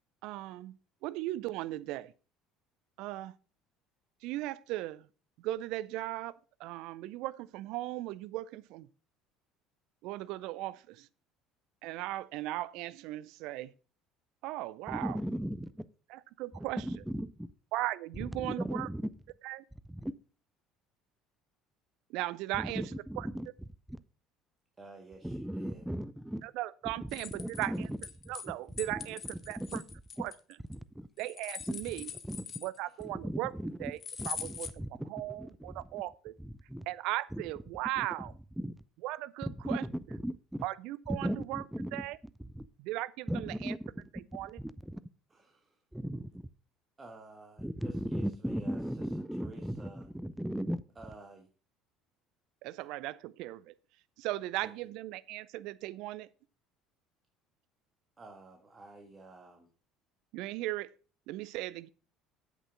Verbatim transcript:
Um, what are you doing today? Uh, do you have to go to that job? Um, are you working from home or you working from going to go to the office? And I'll and I'll answer and say, oh wow, that's a good question. Why are you going to work today? Now, did I answer the question? Uh, yes, you did. No, no, no, I'm saying, but did I answer? No, no, did I answer that person's question? They asked me, was I going to work today if I was working from home or the office? And I said, wow, what a good question. Are you going to work today? Did I give them the answer that they wanted? Uh, excuse me, uh, Sister Teresa. Uh, That's all right, I took care of it. So did I give them the answer that they wanted? Uh, I, um... You ain't hear it? Let me say it again.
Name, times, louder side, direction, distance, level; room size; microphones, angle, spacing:
voice 1, 0.2-0.8 1.0-2.1 3.0-3.4 4.2-5.1 5.4-8.9 10.0-11.1 11.8-13.7 14.4-15.2 16.1-16.8 17.7-18.9 19.4-19.6 22.1-23.3 26.4-27.9 28.3-29.2 29.5-29.8 30.2-30.3 31.2-32.1 32.6-33.5 33.8-34.0 34.2-36.4 36.9-38.3 39.0-39.9 40.6-41.6 41.9-42.2 42.8-43.7 44.1-44.6 52.6-53.7 54.2-56.3 60.3-60.9 61.3-61.9, right 16 dB, 65° right, 0.4 m, -37 dB
voice 2, 14.9-15.8 16.8-17.5 18.2-19.1 19.9-20.1 22.6-23.5 25.2-26.4 27.4-27.9 29.6-29.8 30.7-31.1 31.7-31.8 32.3-32.4 33.2-33.8 34.2-35.1 35.4-35.8 36.4-36.8 38.6-38.7 39.6-40.6 41.2-41.9 42.6-42.7 43.3-43.9 44.6-45.0 45.9-46.3 47.6-50.8, equal, 5° right, 0.6 m, -36 dB
voice 3, 24.8-25.9 32.8-33.0 37.9-38.0 45.3-45.8 47.0-50.1 50.9-51.5 52.8-52.9 54.6-54.9 58.2-59.7, right 2 dB, 25° right, 1.6 m, -52 dB
sound 1, 27.1-28.5 28.8-30.7 31.2-33.0 34.0-34.7, left 7 dB, 40° left, 1.0 m, -42 dB
8.2 x 6.0 x 5.3 m
hypercardioid pair, 60°, 0 cm